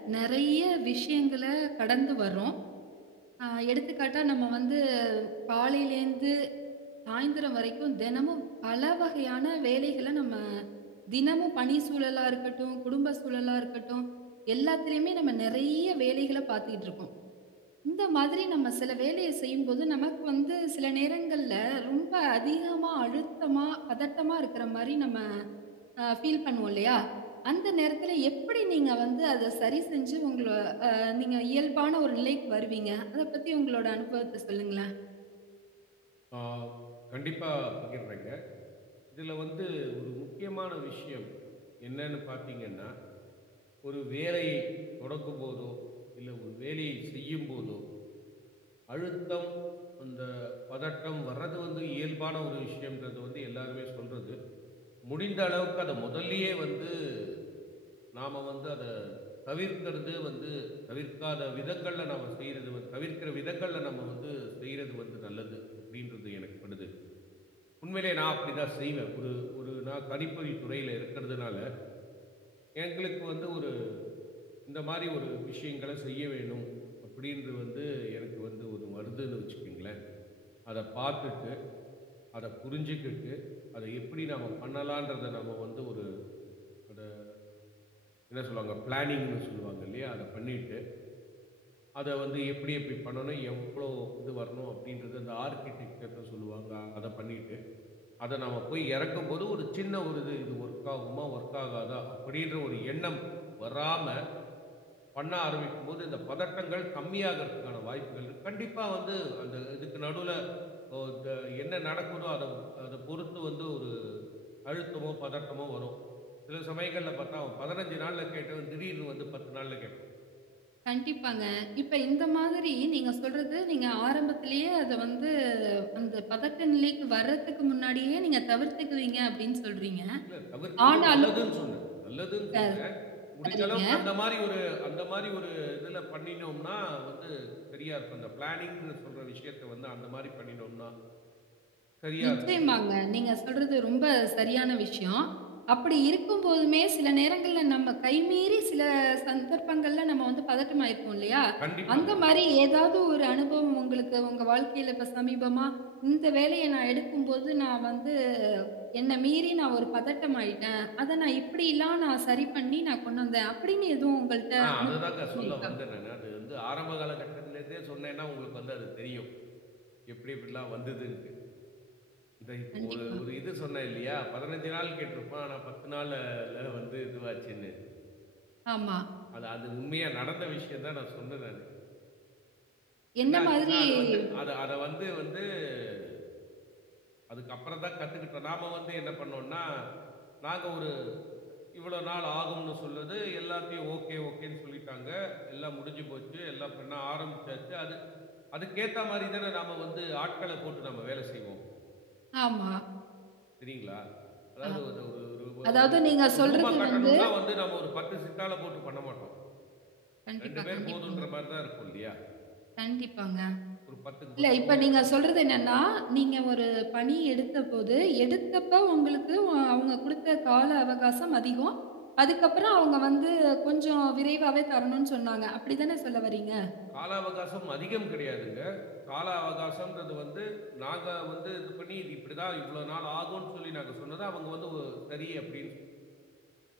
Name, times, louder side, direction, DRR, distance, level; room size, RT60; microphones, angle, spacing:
voice 1, 0.1-2.5 3.4-6.5 7.1-10.6 11.1-14.1 14.5-17.1 17.8-25.5 26.0-27.1 27.4-34.9 120.9-130.2 130.8-131.3 132.5-132.8 133.5-134.1 142.2-145.3 145.7-151.6 151.9-155.7 156.0-164.9 165.3-165.7 172.7-173.2 178.7-179.1 183.2-184.3 202.3-202.8 204.6-204.8 205.6-207.3 210.3-211.3 212.8-213.6 214.4-221.7 222.2-226.7, right 6 dB, 75° right, 11 dB, 0.4 m, -28 dB
voice 2, 36.3-36.7 37.1-38.4 39.1-41.3 41.8-42.9 43.8-44.7 45.0-45.8 46.2-47.8 48.9-49.5 50.0-54.4 55.0-57.4 58.1-59.2 59.5-65.6 65.9-66.9 67.8-71.7 72.7-74.1 74.7-76.7 77.2-80.0 80.7-81.6 82.3-83.4 83.7-86.2 86.9-87.4 88.3-90.8 91.9-97.6 98.2-103.2 103.6-104.2 105.1-110.5 110.9-114.2 114.6-115.9 116.5-119.9 130.3-132.9 133.3-140.9 142.0-142.8 151.6-152.2 164.6-169.2 170.1-171.2 172.4-177.8 179.3-181.6 183.2-186.2 187.3-189.9 190.4-191.2 191.7-198.0 198.5-201.6 203.6-204.1 204.6-206.0 206.3-209.3 210.4-212.2 213.9-214.8 226.9-228.8 229.1-235.8, equal, 10° left, 2 dB, 0.6 m, -37 dB
9.6 x 3.5 x 5.6 m, 2.3 s
head